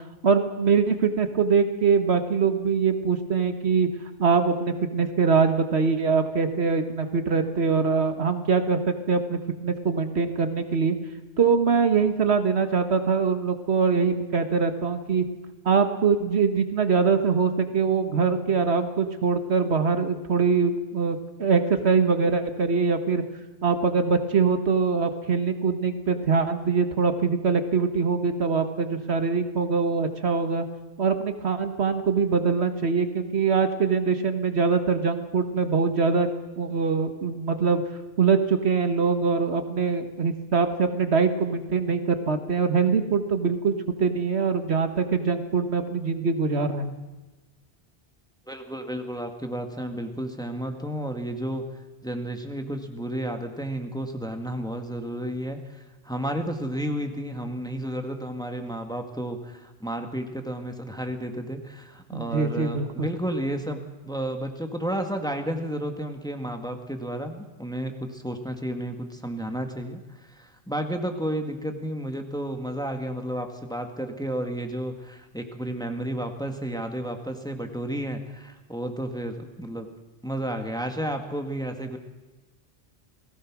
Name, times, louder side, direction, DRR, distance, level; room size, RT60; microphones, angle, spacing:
voice 1, 0.0-3.9 4.2-10.9 11.4-15.2 15.6-23.2 23.6-30.6 31.0-37.8 38.2-43.7 44.0-46.9 62.1-63.1, right 5 dB, 75° right, 8 dB, 1.7 m, -23 dB
voice 2, 48.5-51.6 52.0-79.9 80.2-82.0, right 1 dB, 5° left, 4 dB, 1.9 m, -32 dB
28.5 x 18.5 x 6.2 m, 1.1 s
omnidirectional pair, 1.1 m